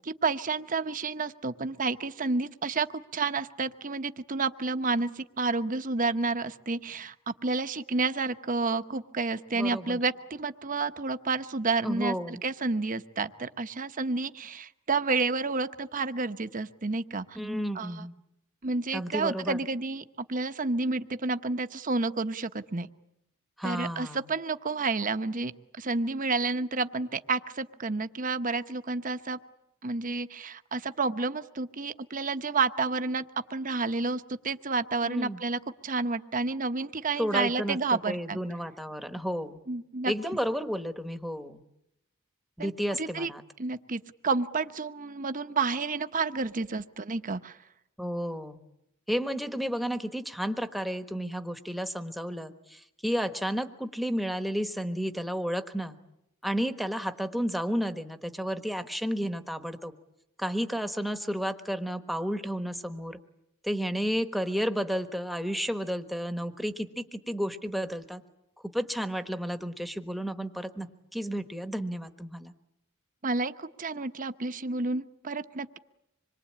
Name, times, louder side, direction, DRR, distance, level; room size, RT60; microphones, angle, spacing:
voice 1, 0.0-17.4 17.8-17.9 18.6-22.9 23.6-29.4 29.8-33.2 33.5-38.4 39.7-40.1 42.6-42.7 43.0-43.3 43.6-47.6 73.2-75.8, right 3 dB, 40° right, 9 dB, 0.9 m, -30 dB
voice 2, 9.5-10.0 11.8-12.4 17.3-18.1 18.9-19.6 23.6-24.2 35.0-35.4 37.2-39.6 40.0-41.6 42.6-43.4 48.0-48.6 49.1-56.0 56.4-59.9 60.4-63.2 63.6-68.2 68.7-72.5, equal, ahead, 8 dB, 1.3 m, -32 dB
26.0 x 23.0 x 8.6 m, 0.83 s
head